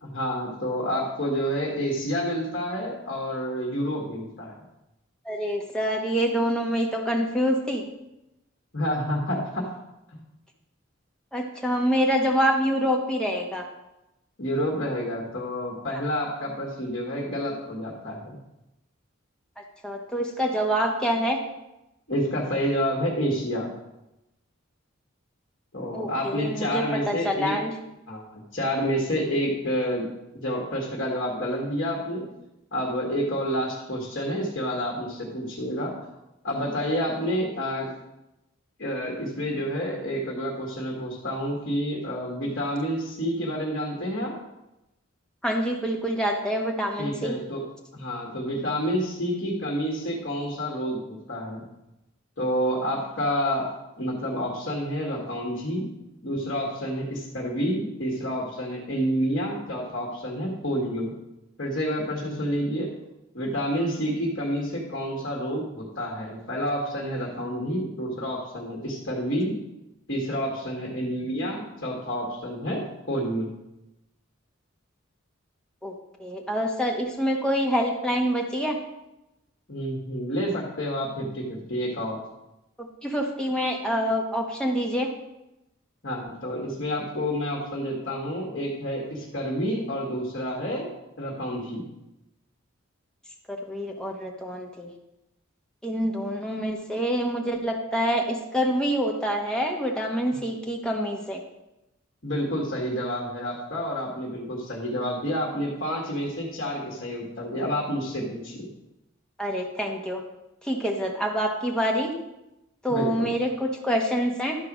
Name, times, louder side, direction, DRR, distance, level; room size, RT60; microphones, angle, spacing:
voice 1, 0.0-4.6 8.7-9.7 10.1-10.2 14.4-18.4 22.1-23.7 25.7-27.5 28.1-30.1 30.3-32.3 32.7-36.0 36.4-37.9 38.8-44.3 47.0-47.6 47.9-51.0 51.3-51.6 52.4-53.7 54.0-55.9 56.2-61.1 61.6-62.9 63.3-69.5 70.1-73.5 79.7-82.2 86.0-90.9 91.2-91.8 102.2-108.7 112.9-113.4, equal, 55° left, -2 dB, 1.9 m, -29 dB
voice 2, 5.2-7.8 11.3-13.6 15.9-16.0 19.8-21.4 25.9-27.7 45.4-47.3 75.8-75.9 76.2-78.8 82.8-85.1 93.5-94.9 95.8-101.4 109.4-110.2 110.6-112.1 112.8-114.5, equal, 5° left, 0 dB, 1.2 m, -26 dB
12.0 x 4.7 x 6.2 m, 0.92 s
head